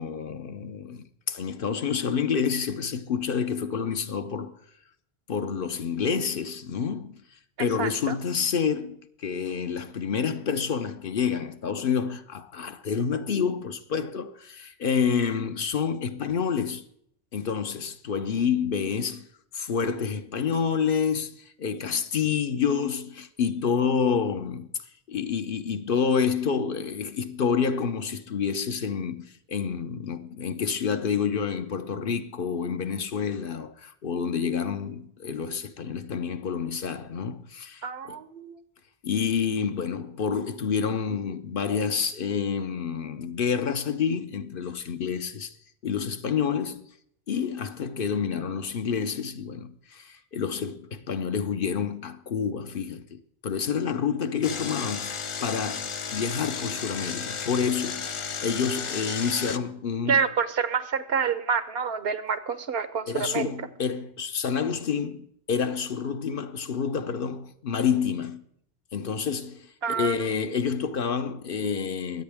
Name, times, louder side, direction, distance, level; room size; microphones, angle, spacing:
voice 1, 0.0-4.6 5.3-7.2 7.6-16.8 17.3-19.3 19.5-24.7 25.1-38.2 39.0-45.5 45.8-46.9 47.3-58.1 58.4-60.2 63.1-68.4 68.9-72.2, left 6 dB, 60° left, 0.9 m, -28 dB
voice 2, 7.8-8.1 37.8-38.6 60.1-63.5 69.8-70.2, right 6 dB, 75° right, 1.1 m, -27 dB
Engine, 54.4-59.6, left 6 dB, 45° left, 0.4 m, -33 dB
23.5 x 8.7 x 3.5 m
omnidirectional pair, 1.0 m